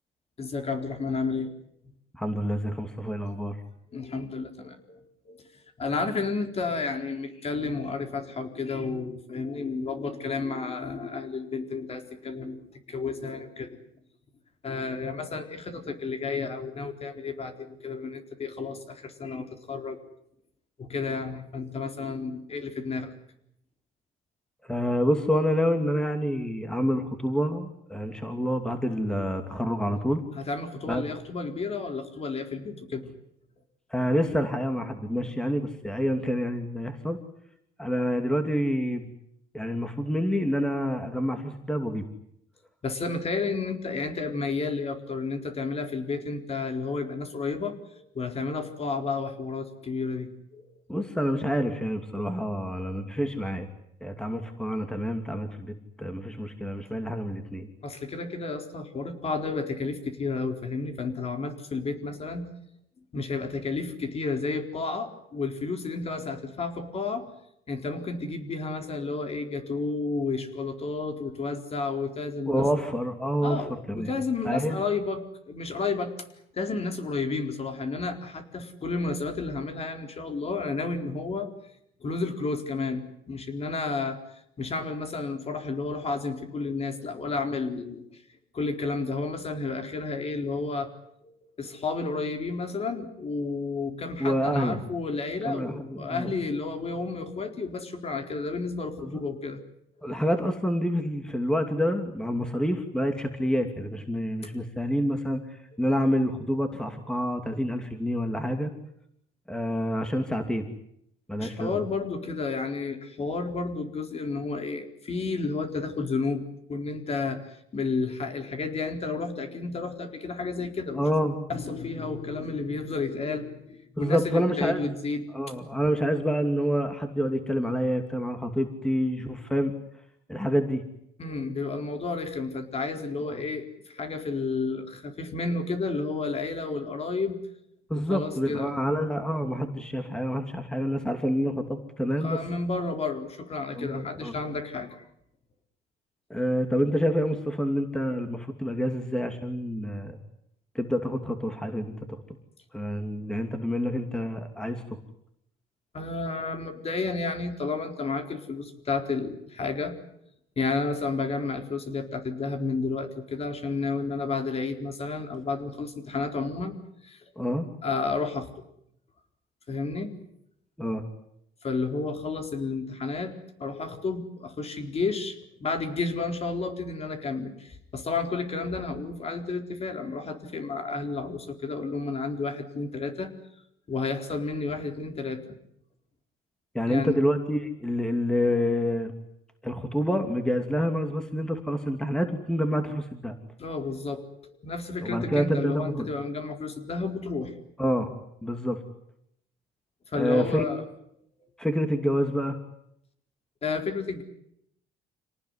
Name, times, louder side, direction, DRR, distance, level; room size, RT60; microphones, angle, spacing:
voice 1, 0.4-1.5 3.9-5.4 5.8-13.8 14.6-20.0 20.8-23.1 30.3-33.1 42.8-50.7 57.8-62.5 63.1-67.3 67.7-72.6 73.4-76.1 76.5-81.5 82.0-84.2 84.6-88.0 88.5-90.9 91.2-99.6 100.0-100.2 111.4-117.4 117.7-121.0 121.5-125.5 131.2-137.4 137.9-138.7 142.2-145.0 155.9-159.9 160.6-166.7 167.0-167.2 167.8-168.5 169.7-170.3 171.6-173.3 173.6-183.3 183.9-185.5 186.9-187.2 193.6-197.5 200.1-200.8 203.6-204.2, left 4 dB, 35° left, 6 dB, 4.2 m, -31 dB
voice 2, 2.1-3.6 24.7-30.2 30.9-31.0 33.9-37.2 37.8-39.1 39.5-42.0 50.9-53.7 54.0-57.7 72.5-74.1 74.4-74.8 94.2-94.8 95.4-96.3 99.0-99.2 100.0-105.4 105.8-108.7 109.5-110.7 111.3-111.8 121.0-121.4 124.0-124.8 125.3-129.7 130.3-130.8 133.3-133.4 137.9-142.4 143.8-144.4 146.3-150.2 150.7-152.1 152.7-154.8 167.4-167.7 170.8-171.0 186.7-189.1 189.6-193.4 195.0-196.1 197.8-198.1 198.4-198.8 200.1-200.6 201.6-202.6, equal, 5° left, 6 dB, 2.8 m, -27 dB
27.5 x 19.0 x 9.9 m, 0.75 s
cardioid pair, 110°, 17 cm